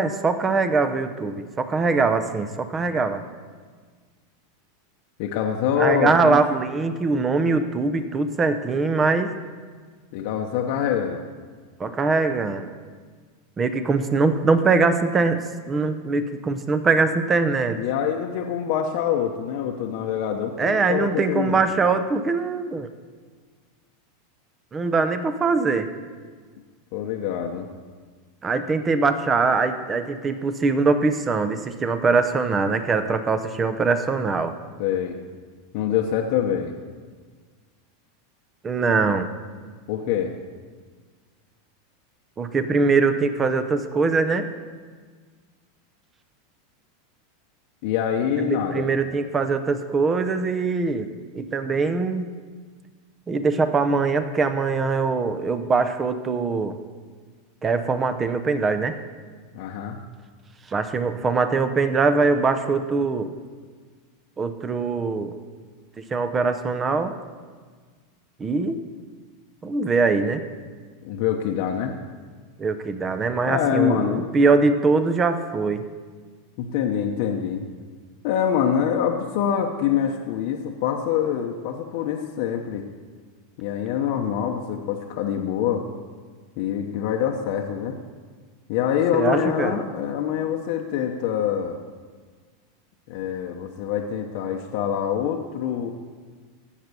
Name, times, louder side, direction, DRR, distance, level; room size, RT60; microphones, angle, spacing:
voice 1, 0.0-3.2 5.8-9.3 11.8-12.7 13.6-17.8 20.6-22.9 24.7-25.9 28.4-34.5 38.6-39.3 42.4-44.5 48.4-51.1 51.3-52.3 53.3-56.8 57.6-59.0 60.7-63.3 64.4-65.4 66.1-67.1 68.4-68.8 69.6-70.4 72.6-75.8 89.1-89.8, right 4 dB, 15° right, 10 dB, 0.7 m, -22 dB
voice 2, 5.2-6.4 10.1-11.2 17.7-21.6 26.9-27.7 34.8-35.1 35.7-36.7 39.9-40.3 47.8-48.9 59.5-60.0 71.0-72.0 73.5-74.2 76.6-77.6 78.2-82.8 83.6-85.9 86.6-88.0 88.7-91.8 93.1-95.9, left 9 dB, 55° left, 1 dB, 0.9 m, -25 dB
15.5 x 6.0 x 6.9 m, 1.6 s
supercardioid pair, 155°, 0 cm